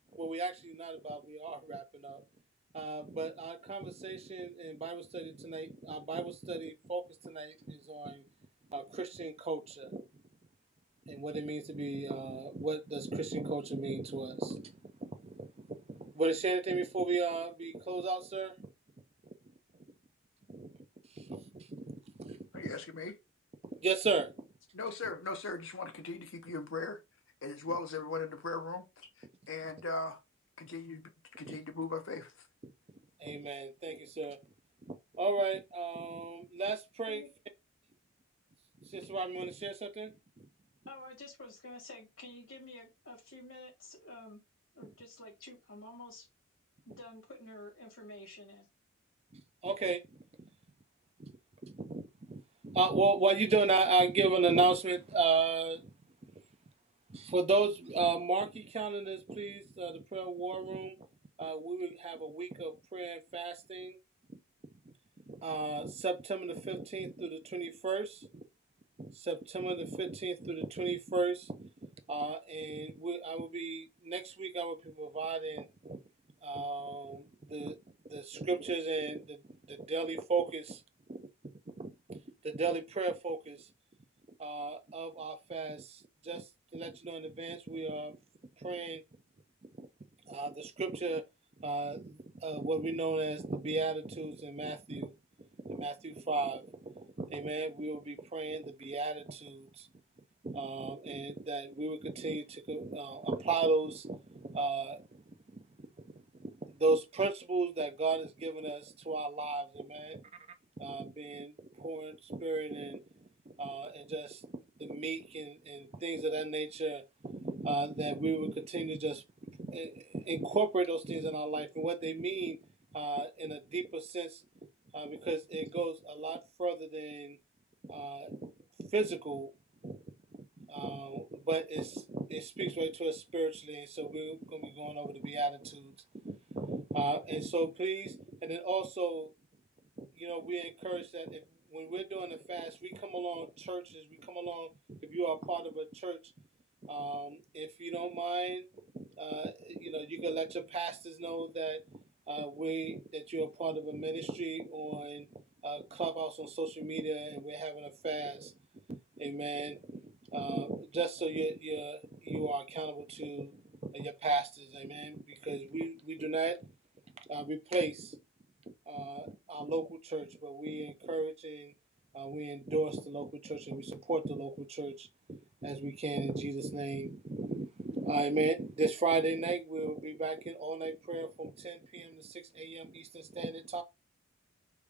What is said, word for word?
well, we actually not about, we are wrapping up. Uh, but our conversation and Bible study tonight, our Bible study focus tonight is on uh, Christian culture and what it means to be, uh, what does Christian culture mean to us? Want to share anything before we, uh, we close out, sir? Are you asking me? Yes, sir. No, sir. No, sir. Just want to continue to keep you in prayer, and as well as everyone in the prayer room, and uh, continue continue to move our faith. Amen. Thank you, sir. All right. Um, let's pray. Sister Robin, you want to share something? Oh, I just was going to say, can you give me a, a few minutes, um, or just like two? I'm almost done putting her information in. Okay. Uh, well, while you're doing that, I'll give an announcement. Uh, for those, uh, mark your calendars, please. Uh, the prayer war room. Uh, we will have a week of prayer and fasting. Uh, September the fifteenth through the twenty-first. September the fifteenth through the twenty-first. Uh, and we, I will be next week. I will be providing um, the the scriptures and the, the daily focus. The daily prayer focus uh, of our fast. Just to let you know in advance, we are praying uh, the scripture, uh, uh, what we know as the Beatitudes in Matthew, in Matthew five. Amen. We will be praying the Beatitudes, uh, and that we will continue to uh, apply those uh, those principles that God has given us to our lives. Amen. Uh, being poor in spirit and uh, and just the meek and, and things of that nature, uh, that we will continue to just incorporate those things in our life and what they mean uh, in a deeper sense, uh, because it goes a lot further than uh, physical, uh, but it's it speaks right to us spiritually. And so we're going to be going over the Beatitudes, uh, and so please, and then also, you know, we encourage that if, when we're doing the fast, we come along churches, we come along, if you are part of a church, um, if you don't mind, uh, you know, you can let your pastors know that uh, we, that you're a part of a ministry on uh, Clubhouse on social media, and we're having a fast, amen, uh, just so you you you are accountable to your pastors, amen, because we, we do not uh, replace Uh, our local church, but we encourage and uh, we endorse the local church and we support the local church as we can in Jesus' name. Amen. This Friday night we'll be back in all night prayer from ten p.m. to six a.m. Eastern Standard Time.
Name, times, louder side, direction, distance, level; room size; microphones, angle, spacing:
voice 1, 0.1-2.2 2.7-8.2 8.7-10.0 11.1-14.7 15.0-18.7 20.5-20.7 21.2-22.6 23.8-24.5 31.4-31.6 32.6-32.7 33.2-34.4 34.9-37.2 38.9-40.5 49.3-50.2 51.6-52.0 52.3-55.9 57.1-61.0 61.4-64.0 65.3-68.3 69.0-71.7 72.1-76.0 76.4-77.8 78.1-79.4 79.7-80.8 81.1-81.3 81.8-82.2 82.4-83.6 84.4-86.4 86.7-88.2 88.6-89.0 89.8-89.9 90.3-91.2 91.6-95.1 95.6-99.9 100.4-105.0 106.4-110.3 110.8-111.5 111.8-119.2 119.6-122.6 122.9-124.4 124.9-127.4 127.8-128.5 128.8-129.5 129.8-130.0 130.6-136.0 136.2-139.3 140.0-141.4 141.7-146.2 146.8-148.7 148.9-151.8 152.3-158.5 159.2-163.6 163.9-166.7 167.3-168.2 168.9-171.7 172.1-183.8, right 3 dB, 30° right, 0.5 m, -35 dB
voice 2, 22.5-23.1 24.7-27.0 27.4-28.9 29.5-30.2 30.6-31.1 31.4-32.3, left 3 dB, 65° left, 0.8 m, -38 dB
voice 3, 40.9-44.4 44.7-46.3 46.9-48.7, left 2 dB, 85° left, 2.6 m, -50 dB
4.8 x 2.7 x 3.4 m
head